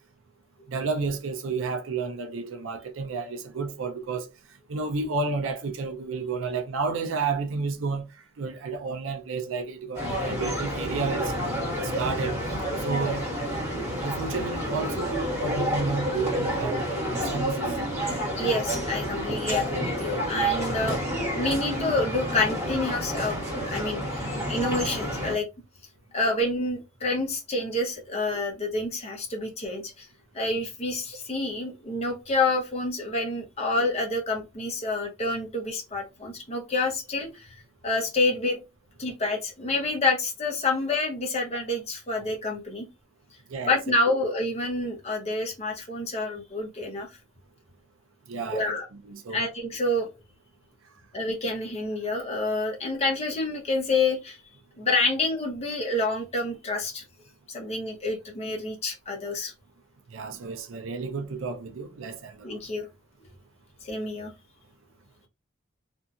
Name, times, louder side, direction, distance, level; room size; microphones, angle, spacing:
voice 1, 0.7-4.3 4.7-8.1 8.4-11.3 11.8-12.4 12.8-13.3 14.0-17.8 18.5-18.6 43.5-43.7 44.1-44.2 48.3-48.8 49.0-49.5 60.1-62.6, right 4 dB, 80° right, 0.5 m, -31 dB
sound 1, 9.9-25.3, equal, 15° right, 1.4 m, -29 dB
voice 2, 18.4-21.0 21.3-23.4 23.7-25.5 26.1-30.1 30.3-37.6 37.8-38.6 39.0-42.8 43.6-47.1 48.5-48.8 49.3-50.1 51.1-54.4 54.8-57.0 57.5-59.5 62.4-62.9 63.8-64.3, left 2 dB, 30° left, 0.8 m, -28 dB
2.7 x 2.6 x 2.3 m
head